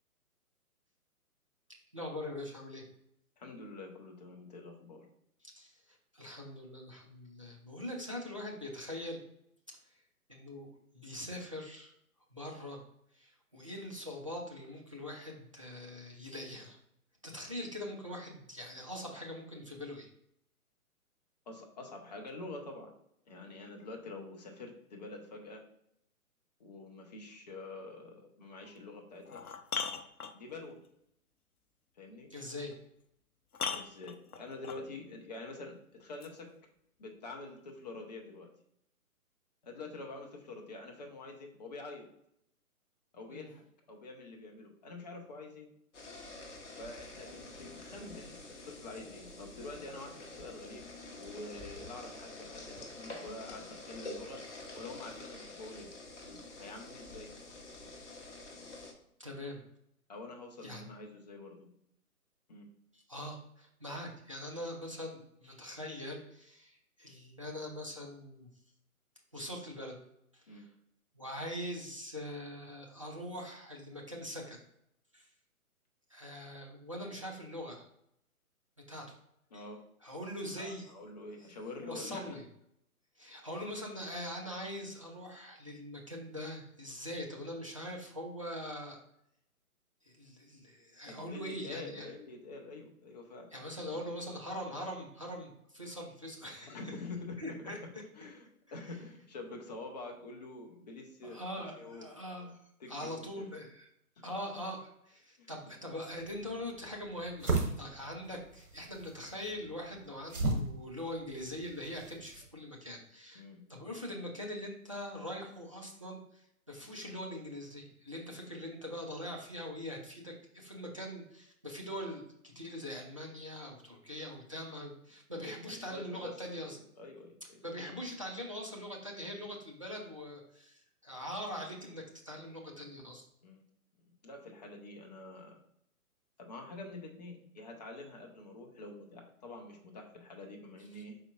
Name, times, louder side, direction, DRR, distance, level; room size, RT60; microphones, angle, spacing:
voice 1, 1.9-2.9 5.4-9.2 10.3-10.7 10.9-11.9 12.3-12.8 13.1-16.8 17.2-20.1 32.3-32.7 43.3-43.5 53.1-53.3 59.2-59.6 60.6-60.9 62.9-68.5 69.3-70.0 70.3-70.7 71.1-74.6 75.1-75.3 76.1-77.9 78.9-79.1 79.5-79.6 80.0-80.9 81.4-82.4 83.2-89.0 90.0-92.1 93.5-96.8 97.4-97.8 98.8-98.9 101.2-102.5 102.9-103.9 104.2-113.4 113.7-126.8 127.6-133.3 140.9-141.0, left 1 dB, 25° right, -1 dB, 0.4 m, -42 dB
voice 2, 3.4-5.1 21.5-22.9 23.3-25.6 26.6-29.4 30.3-30.8 32.0-32.3 33.7-36.5 37.0-38.5 39.6-42.1 43.1-45.7 46.8-48.3 48.6-50.9 51.2-54.4 54.7-55.9 56.6-57.3 60.1-61.7 62.5-62.6 70.5-70.6 79.5-79.8 80.6-82.4 83.5-83.7 91.1-93.5 93.9-94.0 96.6-97.8 98.2-101.4 101.8-102.1 102.8-103.5 104.2-104.3 105.4-105.5 113.3-113.7 125.3-126.4 127.0-127.6 133.4-133.6 134.2-135.6 136.4-141.2, left 2 dB, 30° left, 1 dB, 0.7 m, -46 dB
sound 1, 28.6-28.7 29.2-30.7 32.7-32.8 33.5-34.8 36.2-36.3, left 6 dB, 75° left, 0.6 m, -38 dB
sound 2, 45.9-58.9, left 2 dB, 50° left, 1.0 m, -48 dB
Dragon Wing Flap, 106.1-112.5, right 3 dB, 75° right, 1.1 m, -37 dB
5.0 x 4.2 x 2.4 m, 0.76 s
figure-of-eight pair, 135°, 44 cm